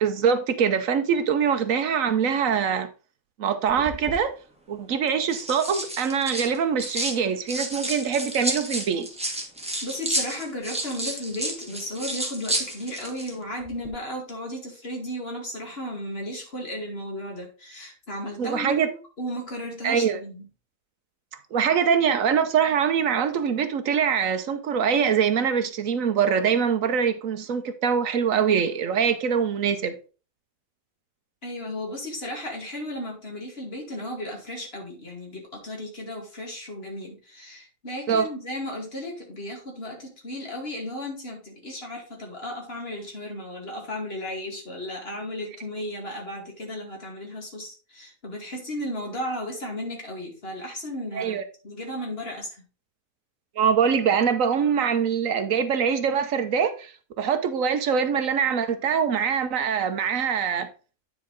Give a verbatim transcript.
بالضبط كده، فأنتِ بتقومي واخداها عاملاها مقطّعاها كده، وتجيبي عيش الصاج، أنا غالبًا باشتريه جاهز، في ناس ممكن تحب تعمله في البيت. بُصّي بصراحة جرّبت أعمله في البيت، بس هو بياخد وقت كبير أوي وعجن بقى وتقعدي تفردي، وأنا بصراحة ما ليش خُلق للموضوع ده، فعملتها وحاجة مرّة وما كررتهاش أيوه. تاني. وحاجة تانية، أنا بصراحة عمري ما عملته في البيت وطلع سمكه رقيق زي ما أنا باشتريه من برّه، دايمًا من برّه يكون السمك بتاعه حلو أوي، رقيق كده ومناسب. أيوه، هو بُصّي بصراحة الحلو لمّا بتعمليه في البيت إن هو بيبقى فريش أوي، يعني بيبقى طري كده وفريش وجميل، لكن بالضبط. زي ما قُلت لِك بياخد وقت طويل أوي، اللي هو أنتِ ما بتبقيش عارفة طَب أقف أعمل الشاورما والّا أقف أعمل العيش والّا أعمل التومية بقى بعد كده لو هتعملي لها صوص، فبتحسي إن الموضوع وسع منِّك أوي، فالأحسن أيوه. نجيبها من برّه أسهل. ما هو باقول لِك بقى، أنا باقوم عامل جايبة العيش ده بقى فرداه، وباحط جواه الشاورما اللي أنا عملتها، ومعاها بقى معاها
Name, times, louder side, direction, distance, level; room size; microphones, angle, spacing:
voice 1, 0.0-2.9 3.4-4.3 4.7-9.1 18.4-18.9 19.8-20.2 21.5-29.9 38.1-38.3 51.1-51.4 53.6-56.9 57.2-60.7, right 7 dB, 70° right, 1.1 m, -23 dB
Pill Bottle Shaking, 3.7-4.2 5.1-7.2 7.5-13.3 13.6-13.9, right 1 dB, 5° right, 1.4 m, -31 dB
voice 2, 9.8-20.5 31.4-52.6, left 1 dB, 45° left, 2.5 m, -35 dB
9.5 x 4.7 x 3.9 m
omnidirectional pair, 1.5 m